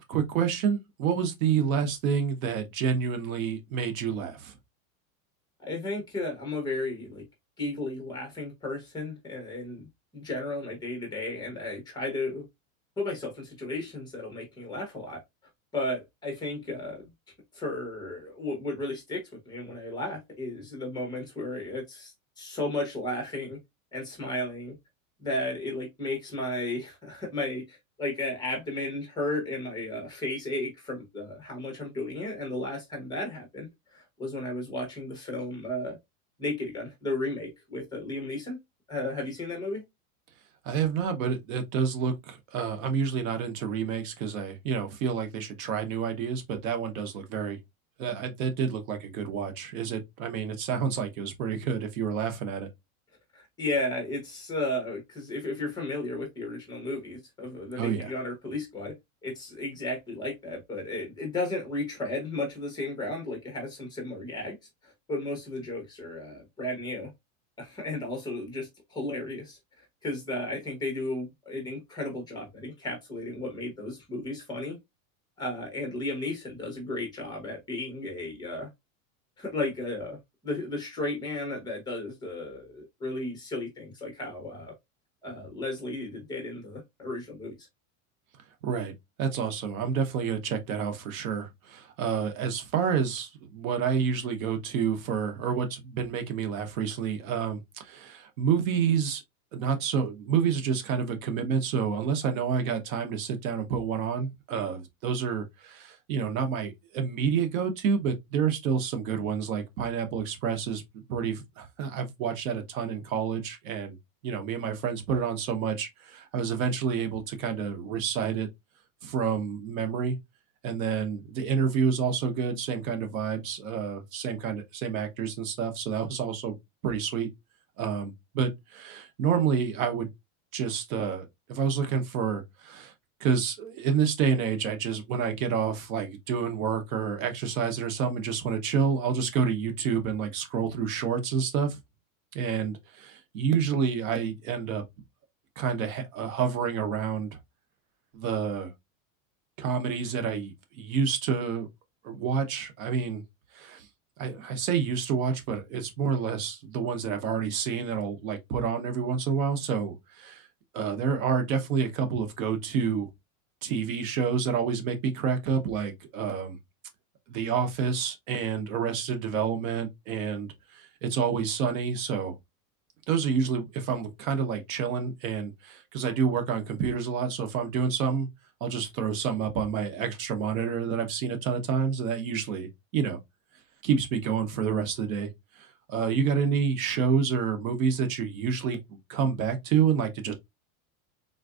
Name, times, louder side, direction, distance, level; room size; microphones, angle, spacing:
voice 1, 0.1-4.5 40.7-47.6 48.0-52.7 57.8-58.1 88.6-99.2 99.5-114.0 114.2-118.5 119.0-120.2 120.6-126.6 126.8-127.3 127.8-130.1 130.5-132.9 133.2-141.8 142.3-144.8 145.6-147.3 148.1-148.7 149.6-151.7 152.0-153.2 153.5-153.9 154.2-160.4 160.7-163.1 163.6-166.6 167.3-172.4 173.1-178.3 178.6-183.2 183.8-185.3 185.9-190.3, right 6 dB, 70° right, 0.9 m, -29 dB
voice 2, 5.6-7.2 7.6-9.9 10.1-12.4 13.0-15.2 15.7-17.0 17.5-23.6 23.9-24.7 25.2-36.0 36.4-38.6 38.9-39.8 53.3-58.9 59.2-64.6 64.8-67.1 67.6-74.8 75.4-78.7 79.4-80.2 80.4-84.7 85.2-87.7, left 2 dB, 10° left, 0.9 m, -34 dB
3.8 x 2.6 x 2.3 m
supercardioid pair, 165°, 42 cm